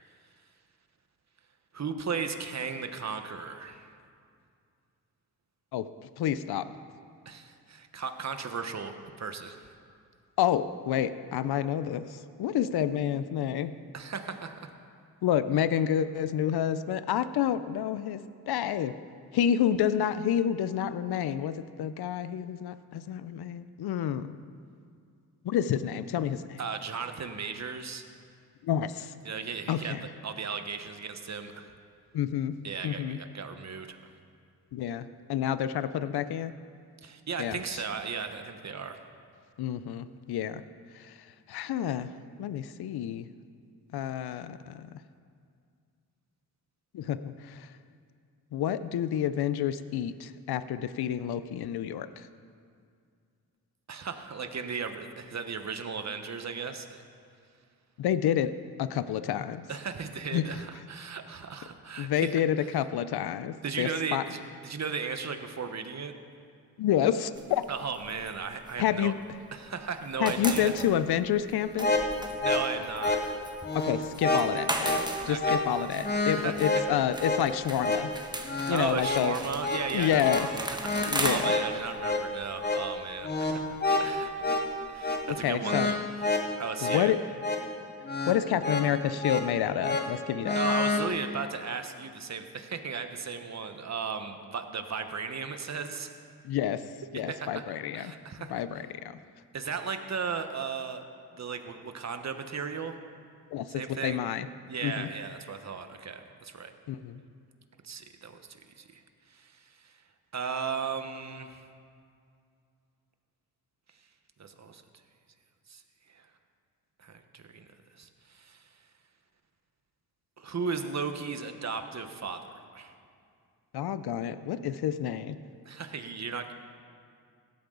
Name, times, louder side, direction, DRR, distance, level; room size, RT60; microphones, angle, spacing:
voice 1, 1.7-3.9 7.2-9.6 13.9-14.7 26.6-28.0 29.2-30.0 30.2-31.7 32.6-34.0 37.0-39.0 53.9-57.0 59.7-62.4 63.6-66.1 67.7-69.1 69.5-70.7 72.4-73.4 75.3-75.5 76.4-76.7 78.7-80.7 81.0-83.6 84.0-84.5 84.9-86.0 86.3-87.1 90.5-96.1 97.1-97.6 97.9-98.6 99.5-101.0 101.3-103.0 103.7-104.2 104.7-106.7 107.8-109.0 109.3-109.5 110.3-111.6 114.4-114.8 115.7-115.8 116.1-116.3 117.0-117.7 118.0-118.6 120.4-122.4 122.7-122.9 125.6-126.5, right 5 dB, 45° right, 7 dB, 1.2 m, -36 dB
voice 2, 6.2-6.7 10.4-13.7 15.2-19.0 19.3-24.4 25.4-26.6 28.6-29.1 29.7-30.0 32.1-32.6 32.8-33.2 34.7-36.5 37.4-37.8 39.6-40.6 40.9-41.2 41.5-42.1 42.4-43.3 43.9-44.9 46.9-47.7 48.5-52.3 58.0-59.7 60.3-60.5 62.0-64.2 66.8-67.6 68.8-69.2 70.2-71.9 73.7-78.1 78.7-79.3 79.9-80.5 81.1-81.5 85.3-85.9 86.8-87.2 88.3-90.6 96.4-98.1 98.4-99.2 103.5-104.5 104.8-105.1 106.9-107.2 123.7-125.4, left 10 dB, 75° left, 14 dB, 0.6 m, -29 dB
sound 1, 67.4-69.6 69.9-85.3, right 1 dB, 10° right, 1.2 m, -39 dB
sound 2, 71.6-91.1, left 2 dB, 25° left, 1.4 m, -30 dB
17.0 x 13.0 x 3.9 m, 2.3 s
cardioid pair, 70°, 38 cm